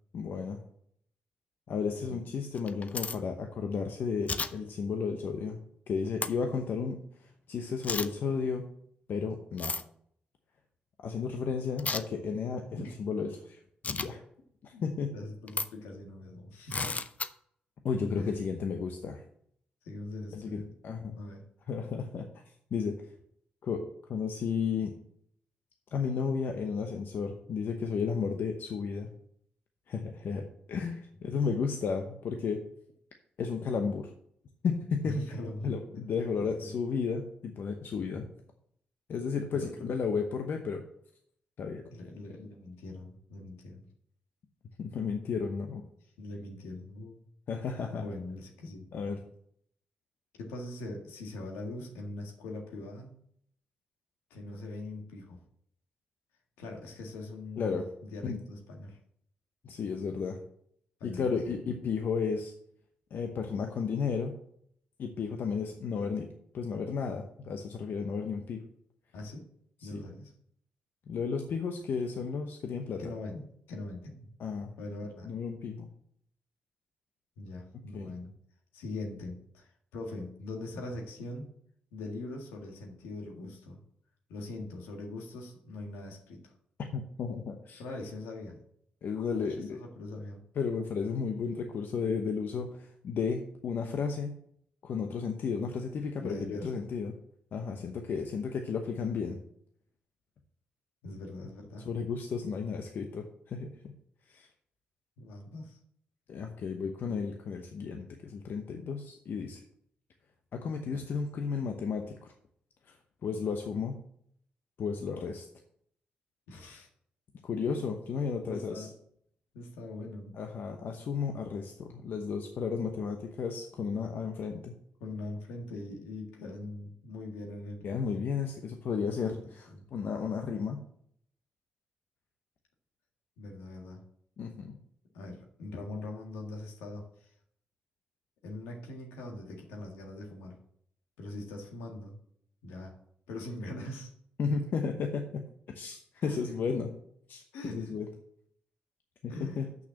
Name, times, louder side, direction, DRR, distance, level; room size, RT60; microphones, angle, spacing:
voice 1, 0.1-0.6 1.7-5.6 5.9-8.7 9.1-9.8 11.0-13.6 13.9-14.2 14.6-15.1 17.8-19.2 20.3-21.2 21.7-22.4 22.7-23.1 23.6-24.9 25.9-29.1 29.9-32.7 33.4-34.1 34.6-35.1 35.6-38.3 39.1-40.8 41.6-41.8 44.8-45.8 47.5-48.0 48.9-49.2 57.6-57.9 58.2-58.4 59.6-60.4 61.0-62.5 63.1-64.3 65.0-66.3 66.5-68.6 69.8-70.0 71.1-73.0 74.4-74.7 75.2-75.9 77.9-78.1 86.9-87.8 89.0-89.8 90.6-94.4 94.8-97.1 97.5-99.4 101.8-103.9 104.3-104.5 106.3-109.6 110.5-112.3 112.9-113.0 113.2-114.0 114.8-115.5 117.4-118.9 120.3-124.8 127.8-130.8 134.4-134.8 144.4-145.4 145.7-146.9 147.3-148.1 149.2-149.7, left 5 dB, 65° left, 4 dB, 0.9 m, -33 dB
sound 1, 2.5-3.2 4.3-4.5 6.2-6.3 7.8-8.1 9.6-9.8 11.8-12.0 13.8-14.1 15.5-15.7 16.7-17.3, left 4 dB, 40° left, 0.6 m, -32 dB
voice 2, 15.1-17.0 18.2-18.4 19.8-20.7 21.2-21.4 31.3-31.4 35.0-36.1 36.4-36.8 39.5-39.9 41.9-43.9 46.2-47.2 48.0-48.9 50.4-53.1 54.3-55.4 56.6-59.0 61.0-61.6 69.1-69.4 69.8-70.3 73.0-74.3 74.8-75.3 77.4-78.3 78.7-81.5 81.9-83.8 84.3-86.5 87.7-88.6 89.3-90.4 96.2-96.8 98.1-98.2 101.0-101.9 105.2-105.8 116.5-116.9 118.5-118.9 119.5-120.3 125.0-127.9 129.3-129.4 129.7-129.8 133.4-134.0 135.1-137.3 138.4-140.5 141.2-142.2 142.6-142.9 143.3-144.1 146.2-146.4 147.5-148.0 149.3-149.6, left 2 dB, 85° left, 1 dB, 1.8 m, -42 dB
6.6 x 5.9 x 7.1 m, 0.68 s
supercardioid pair, 50°, 4 cm